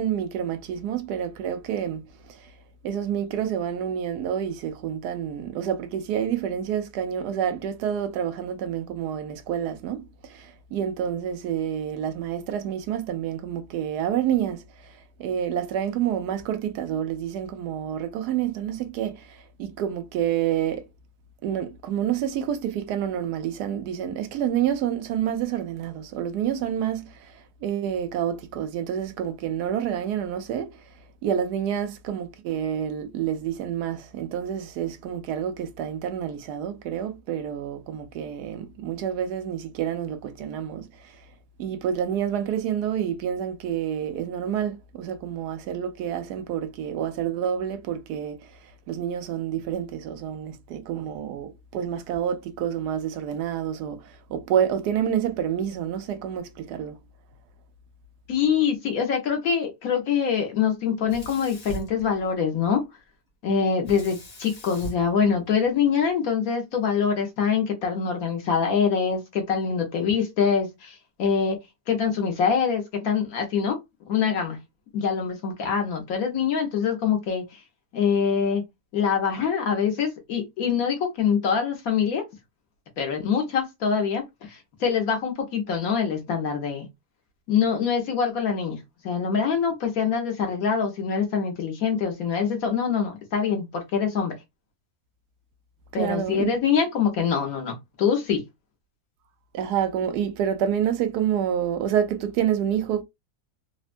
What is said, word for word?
micromachismos, pero creo que esos micros se van uniendo y se juntan, o sea, porque sí hay diferencias cañón, o sea, yo he estado trabajando también como en escuelas, ¿no? Y entonces eh, las maestras mismas también como que, a ver niñas, eh, las traen como más cortitas o les dicen como recojan esto, no sé qué, y como que, no, como no sé si justifican o normalizan, dicen, es que los niños son, son más desordenados o los niños son más eh, caóticos y entonces como que no los regañan o no sé, y a las niñas como que les dicen más, entonces es como que algo que está internalizado, creo, pero como que muchas veces ni siquiera nos lo cuestionamos. Y pues las niñas van creciendo y piensan que es normal, o sea, como hacer lo que hacen porque, o hacer doble porque los niños son diferentes o son este como pues más caóticos o más desordenados o, o, puede, o tienen ese permiso, no sé cómo explicarlo. Sí, sí, o sea, creo que, creo que nos impone como diferentes valores, ¿no? Eh, desde chicos, o sea, bueno, tú eres niña, entonces tu valor está en qué tan organizada eres, qué tan lindo te vistes, eh, qué tan sumisa eres, qué tan, así, ¿no? Una gama. Ya el hombre es como que, ah, no, tú eres niño, entonces como que eh, la vara a veces, y, y no digo que en todas las familias, pero en muchas todavía, se les baja un poquito, ¿no? El estándar de... No, no es igual con la niña. O sea, el hombre, ay, no, pues si andas desarreglado, o si no eres tan inteligente, o si no eres esto. No, no, no, está bien, porque eres hombre. Pero claro. Si eres niña, como que no, no, no, tú sí. Ajá, como, y, pero también no sé cómo, o sea, que tú tienes un hijo,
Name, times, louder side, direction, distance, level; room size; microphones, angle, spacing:
voice 1, 0.0-2.0 2.3-2.5 2.8-20.8 21.4-30.8 31.2-41.2 41.6-57.0 95.9-96.6 99.5-103.0, right 9 dB, 85° right, 1.2 m, -28 dB
voice 2, 58.3-62.8 63.4-71.6 71.9-73.8 74.1-74.6 74.9-77.6 77.9-78.6 78.9-82.2 83.0-86.9 87.5-88.8 89.0-94.3 95.9-98.4, left 6 dB, 65° left, 1.3 m, -24 dB
Sink (filling or washing), 61.0-62.7 63.8-66.1, right 2 dB, 35° left, 0.9 m, -41 dB
3.4 x 2.1 x 2.5 m
omnidirectional pair, 1.7 m